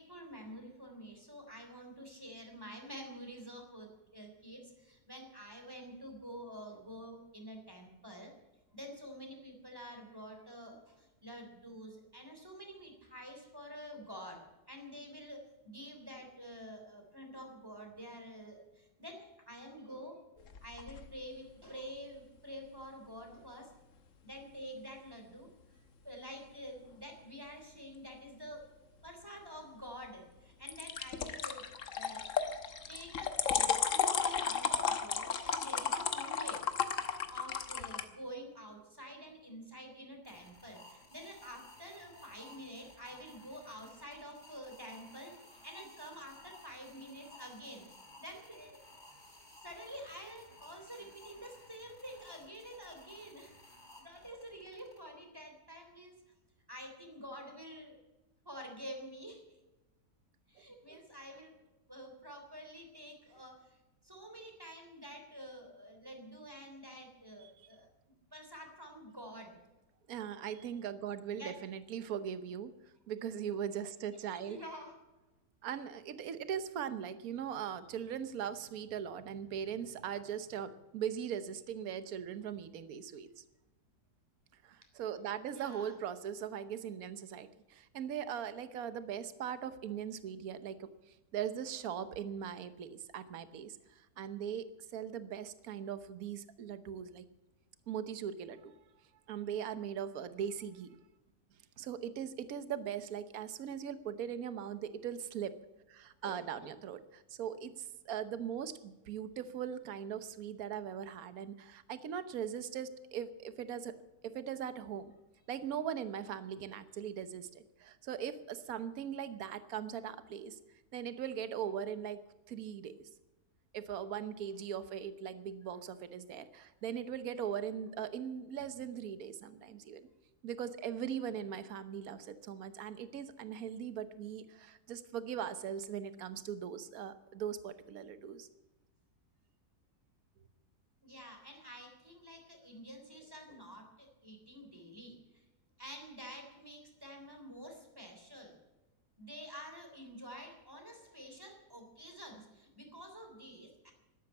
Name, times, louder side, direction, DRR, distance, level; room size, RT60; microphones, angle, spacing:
voice 1, 0.0-8.3 8.7-20.2 20.6-23.7 24.2-25.8 26.0-28.7 29.0-32.3 32.9-36.7 37.3-47.9 48.2-48.8 49.6-53.6 54.0-56.2 56.7-58.0 58.5-59.6 60.5-61.5 61.9-67.9 68.3-69.6 71.3-71.6 74.2-74.9 85.5-86.0 106.2-106.7 141.0-145.5 145.8-148.5 149.2-153.9, equal, 15° right, 3 dB, 3.3 m, -49 dB
sound 1, 20.4-21.1 30.7-38.0, left 6 dB, 55° left, 1.4 m, -34 dB
sound 2, 40.2-55.0, left 1 dB, 15° left, 4.0 m, -57 dB
voice 2, 60.6-61.0 70.1-72.7 73.1-74.6 75.6-83.4 84.6-97.2 97.9-98.7 99.3-101.0 101.8-105.6 105.9-114.0 114.2-115.1 115.5-120.6 120.9-122.2 122.5-123.1 123.7-130.1 130.4-138.5, right 8 dB, 65° right, 12 dB, 1.4 m, -40 dB
12.5 x 12.0 x 8.3 m, 1.1 s
omnidirectional pair, 1.7 m